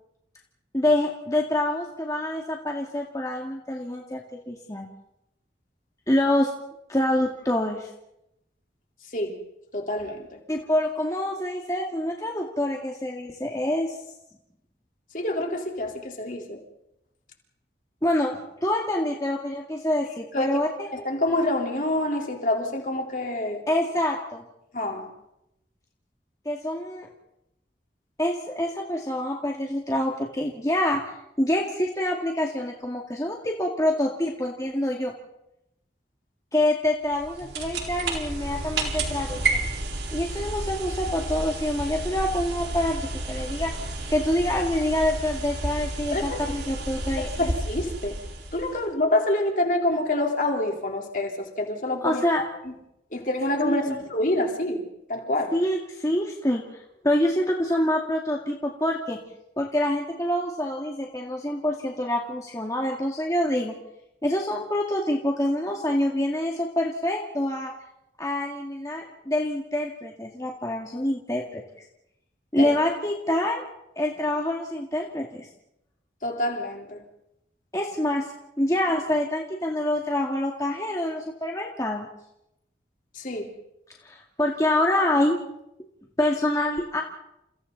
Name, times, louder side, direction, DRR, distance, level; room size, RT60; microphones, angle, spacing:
voice 1, 0.7-4.9 6.1-6.5 6.9-7.9 10.5-14.0 18.0-20.9 23.7-24.4 26.5-27.1 28.2-31.0 31.4-35.1 36.5-39.6 40.1-43.0 43.3-43.7 44.1-47.5 52.0-52.4 53.6-54.0 55.5-59.2 59.6-63.7 64.2-67.7 68.2-71.6 72.5-73.6 74.0-75.5 77.7-78.2 78.6-82.1 84.0-85.4 86.2-87.0, left 1 dB, 20° left, 0 dB, 2.1 m, -26 dB
voice 2, 9.7-10.4 15.1-16.6 20.3-20.6 20.9-23.6 24.7-25.1 46.1-46.4 47.2-48.2 48.5-52.2 53.1-54.8 55.1-55.5 72.6-72.7 76.2-77.0 83.1-83.5, left 1 dB, 50° left, 1 dB, 3.9 m, -27 dB
sound 1, 37.1-48.9, right 2 dB, 80° right, 4.5 m, -31 dB
30.0 x 28.5 x 4.1 m, 0.85 s
head